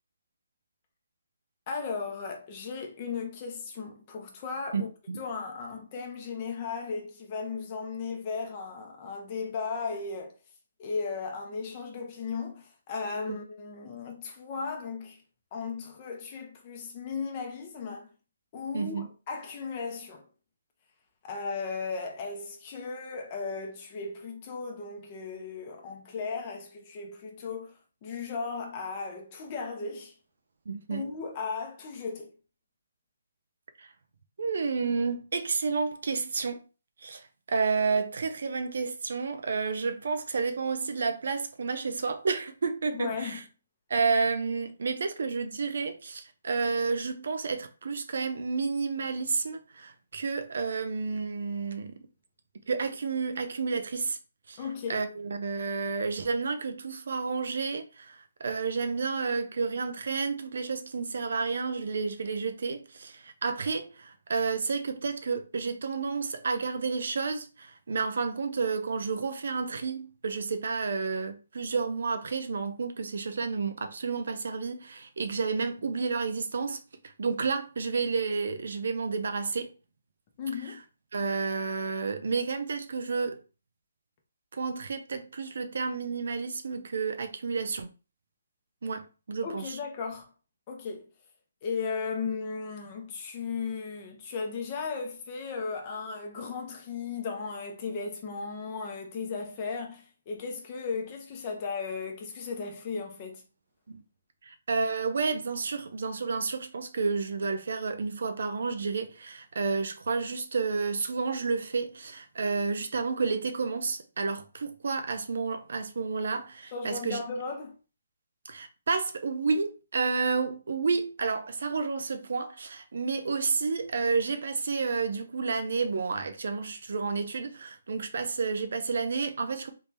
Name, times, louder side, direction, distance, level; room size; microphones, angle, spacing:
voice 1, 1.7-4.9 5.2-10.3 10.8-15.2 15.5-18.1 18.5-20.3 21.2-30.1 30.9-32.3 42.9-43.4 54.6-55.0 80.4-80.8 89.4-90.2 90.7-91.1 91.6-103.4 116.7-117.8, left 5 dB, 25° left, 0.9 m, -36 dB
voice 2, 4.7-5.2 13.3-13.4 18.7-19.1 30.7-31.1 33.8-33.9 34.4-36.6 37.0-43.4 43.9-52.0 52.7-54.2 54.5-54.6 54.9-76.8 77.2-79.7 81.1-83.4 84.5-87.9 88.8-89.8 103.9-104.0 104.4-117.2 118.4-129.7, right 4 dB, 65° right, 0.6 m, -30 dB
3.4 x 2.9 x 3.3 m
hypercardioid pair, 165°, 0 cm